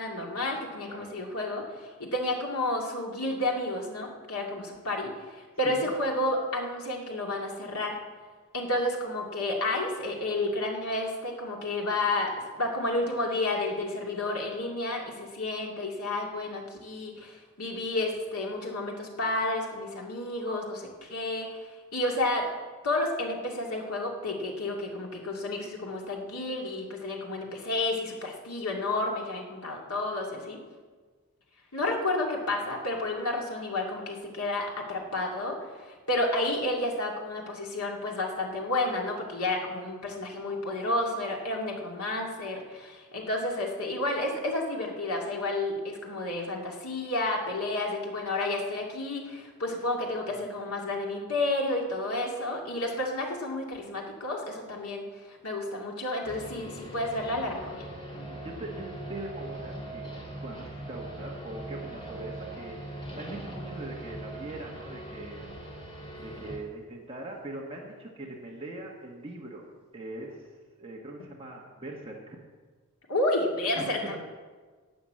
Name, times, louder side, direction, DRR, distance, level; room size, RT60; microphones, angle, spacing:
voice 1, 0.0-8.0 8.5-12.3 12.6-21.6 21.9-22.4 22.8-30.6 31.7-57.9 71.2-71.3 73.1-74.2, left 2 dB, 85° left, 0 dB, 2.6 m, -31 dB
sound 1, 56.2-66.6, right 1 dB, 25° left, 2.6 m, -41 dB
voice 2, 58.1-60.1 60.4-65.5 66.2-69.7 69.9-70.5 70.8-72.4 73.8-74.2, right 2 dB, 25° right, -3 dB, 1.5 m, -41 dB
12.5 x 8.8 x 7.6 m, 1.4 s
head